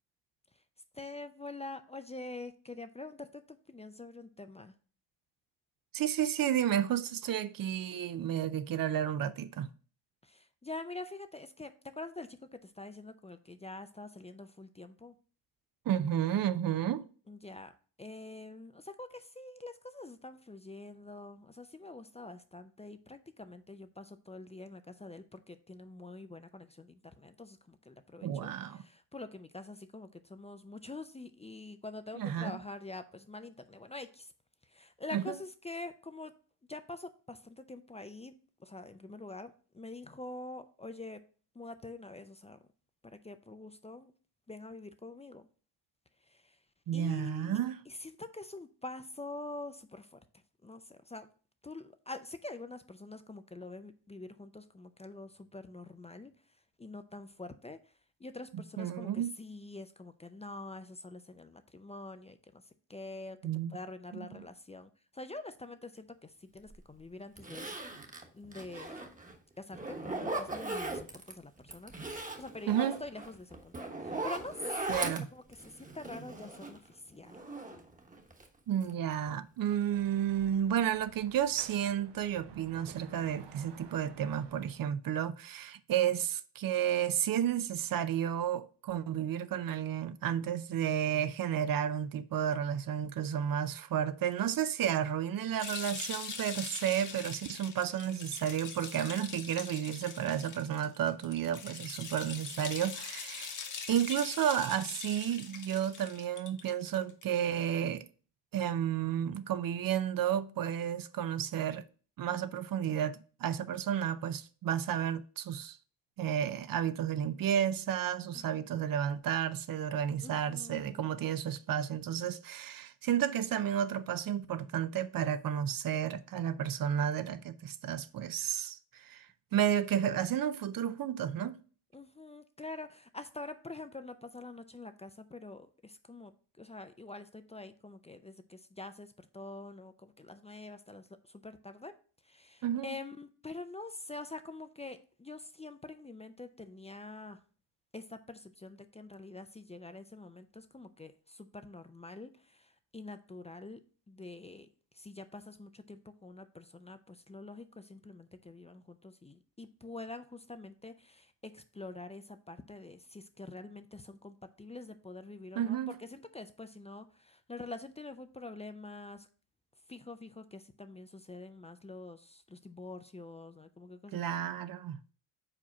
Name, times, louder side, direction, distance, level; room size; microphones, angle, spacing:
voice 1, 0.9-4.7 10.2-15.2 17.3-17.7 18.0-34.3 34.6-36.3 36.7-38.3 38.6-41.2 41.6-42.6 43.0-44.1 44.5-45.5 46.3-46.6 46.9-50.2 50.6-51.3 51.6-56.3 56.8-57.9 58.2-62.6 62.9-63.4 63.7-67.7 68.3-69.1 69.6-71.9 72.2-77.4 118.3-118.8 120.2-121.1 131.9-136.3 136.6-141.9 142.2-147.4 147.9-153.8 154.1-154.7 154.9-169.3 169.9-174.3, left 2 dB, 15° left, 0.5 m, -46 dB
voice 2, 5.9-9.7 15.9-17.1 28.2-28.8 32.2-32.5 35.1-35.3 46.9-47.8 58.8-59.3 63.4-63.8 72.7-73.0 74.9-75.3 78.7-103.6 103.9-108.1 108.5-111.8 112.2-115.8 116.2-131.6 142.6-142.9 165.6-166.0 174.1-175.0, right 10 dB, 55° right, 0.5 m, -32 dB
Zipper (clothing), 66.7-66.8 67.4-69.4 69.7-71.3 71.7-76.9 77.2-78.5 78.8-79.3 79.6-79.7, right 2 dB, 20° right, 1.1 m, -39 dB
Dog / Motorcycle, 79.9-84.9, right 7 dB, 75° right, 1.0 m, -53 dB
sound 1, 95.6-107.2, left 6 dB, 45° left, 1.2 m, -43 dB
5.0 x 4.2 x 5.8 m
cardioid pair, 90°, 41 cm